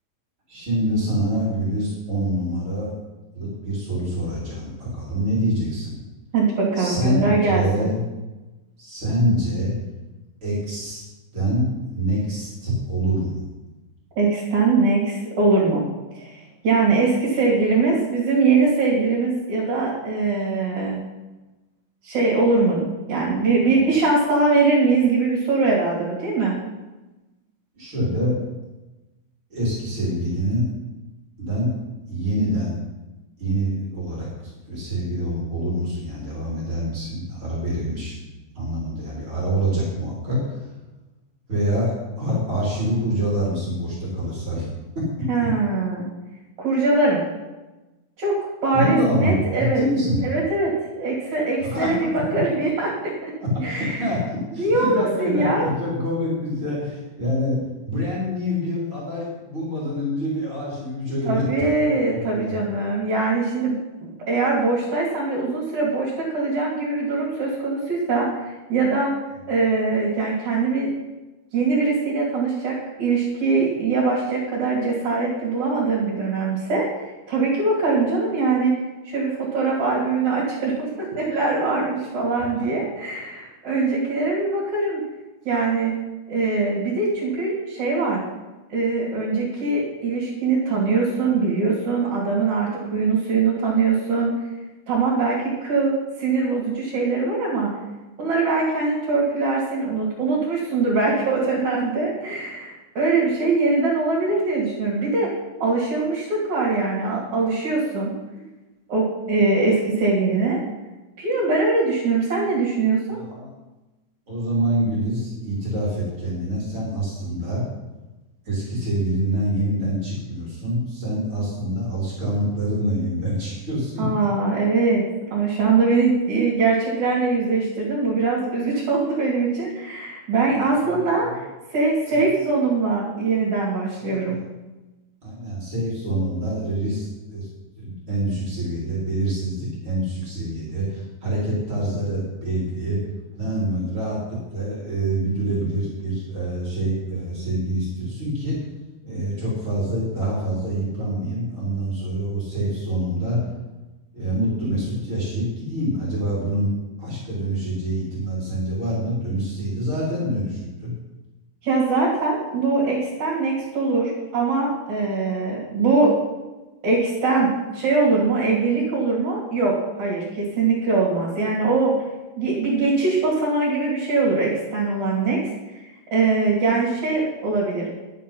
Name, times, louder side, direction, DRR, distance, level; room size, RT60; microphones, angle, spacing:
voice 1, 0.5-2.9 3.3-6.0 6.8-8.0 8.8-9.7 10.4-11.0 11.3-13.5 27.7-28.4 29.5-30.7 31.4-31.7 32.1-32.7 33.4-38.1 38.6-40.7 41.5-44.7 45.0-45.3 48.7-50.2 51.6-51.9 53.4-57.6 57.8-62.6 82.5-82.7 113.1-113.5 114.3-117.6 118.4-124.1 130.8-131.3 132.1-132.3 134.0-134.4 135.2-137.5 137.8-143.0 143.4-148.6 149.0-153.4 154.1-156.7 157.0-160.9, equal, 40° right, -7 dB, 4.5 m, -26 dB
voice 2, 6.3-7.9 14.2-15.8 16.1-21.0 22.0-22.8 23.1-26.6 45.3-46.1 46.6-47.2 48.2-48.4 48.6-49.8 50.2-53.3 53.6-54.0 54.6-55.7 61.3-69.1 69.5-70.9 71.5-76.9 77.3-78.8 79.1-85.0 85.5-85.9 86.3-88.2 88.7-94.3 94.9-97.7 98.2-105.3 105.6-108.1 108.9-110.6 111.2-113.0 124.0-125.0 125.3-131.3 131.7-134.4 161.6-166.1 166.8-171.9 172.4-175.4 175.7-175.8 176.1-177.9, right 3 dB, 70° right, -7 dB, 4.0 m, -22 dB
11.5 x 9.9 x 5.6 m, 1.1 s
omnidirectional pair, 3.5 m